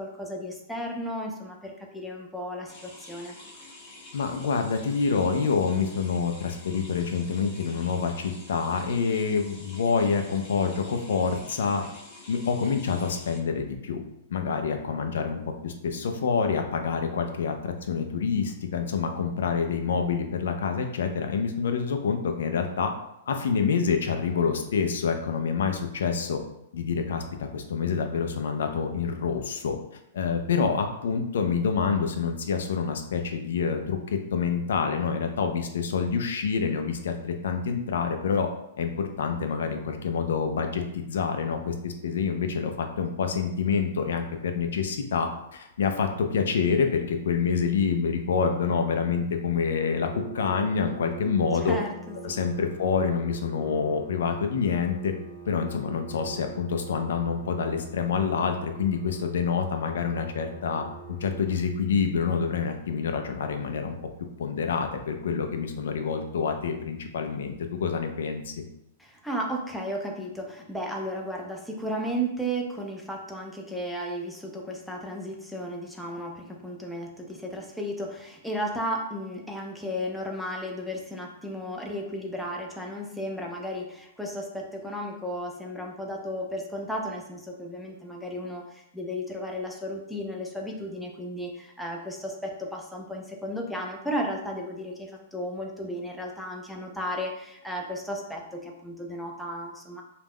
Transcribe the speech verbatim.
qualcosa di esterno, insomma, per capire un po' la situazione. Ma guarda, ti dirò, io mi sono trasferito recentemente in una nuova città e vuoi, ecco, un po' giocoforza, io ho cominciato a spendere di più, magari ecco, a mangiare un po' più spesso fuori, a pagare qualche attrazione turistica, insomma, a comprare dei mobili per la casa, eccetera, e mi sono reso conto che in realtà a fine mese ci arrivo lo stesso, ecco, non mi è mai successo di dire, caspita, questo mese davvero sono andato in rosso. Eh, però appunto mi domando se non sia solo una specie di eh, trucchetto mentale, no? In realtà ho visto i soldi uscire, ne ho visti altrettanti entrare, però è importante magari in qualche modo budgettizzare, no? Queste spese io invece le ho fatte un po' a sentimento e anche per necessità, mi ha fatto piacere perché quel mese lì mi ricordo, no? Veramente come la cuccagna in qualche modo, Certo, ero sì. sempre fuori, non mi sono privato di niente, però insomma non so se appunto sto andando un po' dall'estremo all'altro e quindi questo denota magari una certa, un certo disequilibrio, no? Dovrei un attimino ragionare in maniera un po' più ponderata, è per quello che mi sono rivolto a te principalmente. Tu cosa ne pensi? Ah, okay, ho capito. Beh, allora guarda, sicuramente con il fatto anche che hai vissuto questa transizione, diciamo, no, perché appunto mi hai detto ti sei trasferito, in realtà, mhmm, è anche normale doversi un attimo riequilibrare, cioè non sembra, magari questo aspetto economico sembra un po' dato per scontato, nel senso che ovviamente magari uno deve ritrovare la sua routine, le sue abitudini e quindi, ehm, questo aspetto passa un po' in secondo piano, però in realtà devo dire che hai fatto molto bene, in realtà anche a notare ehm, questo aspetto che appunto denota insomma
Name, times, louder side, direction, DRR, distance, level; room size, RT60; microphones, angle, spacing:
voice 1, 0.0-3.3 51.2-51.3 51.6-52.4 69.0-100.0, equal, ahead, -1 dB, 0.4 m, -34 dB
sound 1, 2.7-13.4, left 2 dB, 40° left, 0.7 m, -48 dB
voice 2, 4.1-11.8 12.3-14.0 14.3-22.9 23.3-26.4 26.7-29.8 30.1-38.5 38.8-51.8 52.2-55.1 55.5-64.0 64.4-68.5, left 6 dB, 80° left, 5 dB, 0.4 m, -27 dB
sound 2, 50.1-61.6, right 4 dB, 65° right, 0.5 m, -43 dB
2.4 x 2.1 x 3.4 m, 0.83 s
hypercardioid pair, 155°, 0 cm